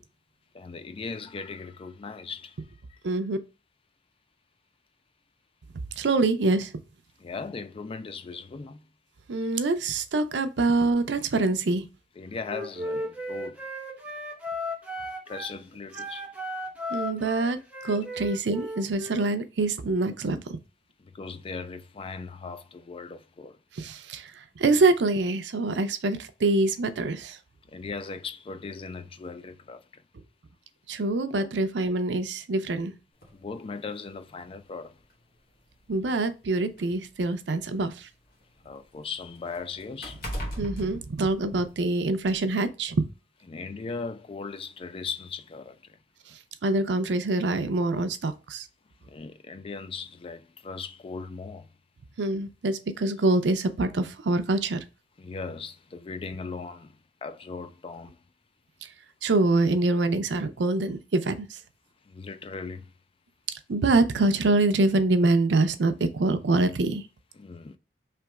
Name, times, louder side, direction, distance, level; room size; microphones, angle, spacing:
voice 1, 0.5-3.0 7.2-8.9 12.2-13.6 15.3-16.3 21.0-23.6 27.7-30.0 31.4-31.5 33.3-35.0 38.6-40.3 43.5-46.0 49.0-51.7 55.2-58.2 62.0-62.9 67.3-67.8, left 4 dB, 30° left, 0.3 m, -38 dB
voice 2, 3.0-3.4 6.0-6.7 9.3-11.8 16.9-17.6 17.8-20.6 23.8-27.4 30.9-32.9 35.9-38.1 40.6-43.0 46.6-48.7 52.2-54.8 58.8-58.9 59.2-61.6 63.7-67.0, right 2 dB, 80° right, 0.5 m, -25 dB
Wind instrument woodwind instrument, 12.4-15.5 15.9-19.3, left 1 dB, 10° right, 0.8 m, -35 dB
sound 1, 33.2-33.4 34.4-34.5 35.0-35.1 36.1-38.0 38.4-41.8 42.2-42.4, equal, 60° left, 1.2 m, -39 dB
3.3 x 3.0 x 4.7 m
head